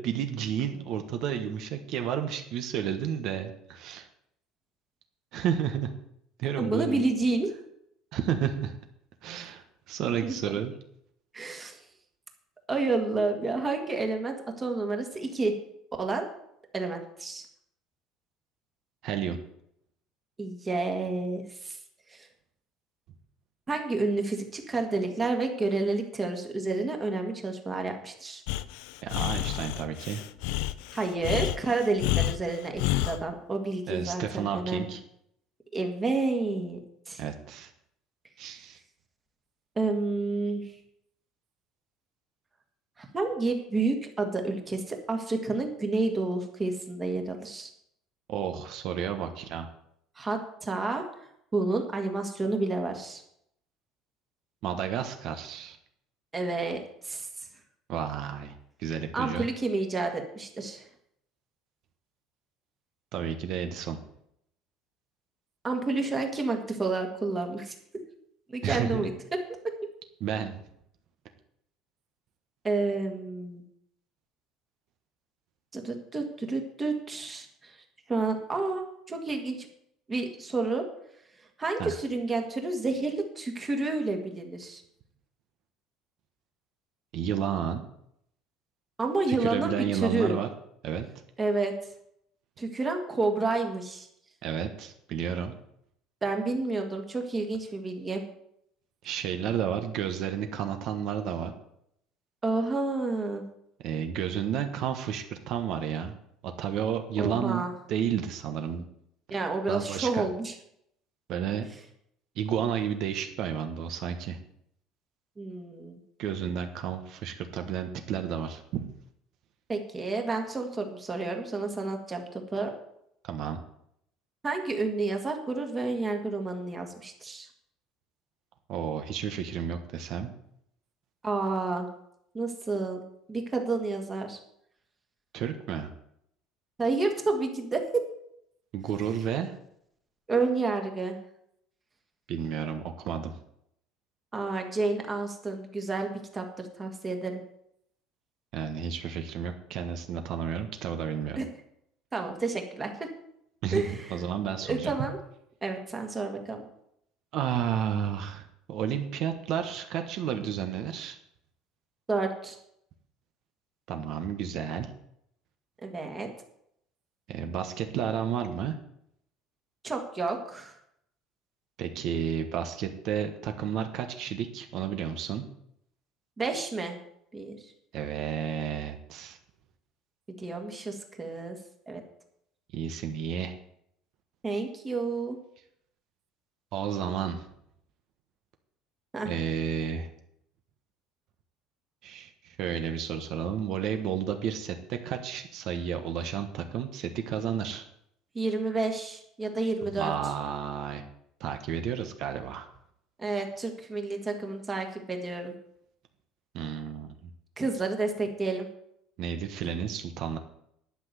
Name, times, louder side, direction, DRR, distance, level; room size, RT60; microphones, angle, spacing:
voice 1, 0.0-4.1 5.3-5.9 6.4-7.0 8.1-8.7 9.2-10.7 19.0-19.4 29.0-30.2 33.9-35.0 37.2-37.7 38.4-38.8 48.3-49.7 54.6-55.8 57.9-58.5 58.8-59.5 63.1-64.0 68.6-69.1 70.2-70.6 81.8-81.9 87.1-87.8 89.3-90.5 90.8-91.1 94.4-95.5 99.0-101.5 103.8-106.1 106.4-108.8 109.3-109.4 109.7-110.3 111.3-111.7 112.4-114.4 116.2-118.8 123.2-123.6 128.7-130.3 135.3-135.9 138.7-139.5 142.3-143.4 148.5-151.4 153.6-154.9 157.3-161.2 163.9-164.9 167.3-168.7 171.8-175.4 177.9-179.4 182.7-183.5 186.7-187.5 189.2-190.1 192.0-197.8 199.9-201.0 201.4-202.7 206.5-207.3 209.2-210.4, right 8 dB, 50° right, 6 dB, 1.3 m, -31 dB
voice 2, 6.6-7.5 10.2-10.3 11.3-11.8 12.7-15.5 16.0-16.3 16.7-17.5 20.4-21.8 22.1-22.3 23.7-28.4 30.9-34.9 35.7-36.8 37.1-37.2 39.7-40.7 43.0-47.7 50.2-51.1 51.5-53.2 56.3-57.3 59.1-60.9 65.6-68.0 68.5-69.8 72.6-73.6 75.7-77.8 78.1-79.7 80.1-80.9 81.6-84.8 89.0-90.4 91.4-91.7 92.6-94.1 96.2-98.2 102.4-103.4 107.2-107.7 109.3-110.5 115.4-116.0 119.7-122.7 124.4-127.5 131.2-131.9 132.3-133.0 133.3-134.4 136.8-138.1 140.3-141.2 144.3-147.4 151.4-151.5 152.1-153.1 153.7-154.1 154.6-155.2 155.6-156.6 162.1-162.6 165.8-166.3 169.8-170.7 176.4-177.0 177.3-177.7 180.3-181.6 181.9-182.0 184.4-185.4 189.1-189.3 198.3-200.1 203.2-205.5 207.6-208.7, right 3 dB, 15° right, 4 dB, 1.8 m, -30 dB
Breathing, 28.5-33.2, left 14 dB, 90° left, 0.6 m, -29 dB
11.0 x 6.2 x 9.2 m, 0.73 s
cardioid pair, 170°, 0 cm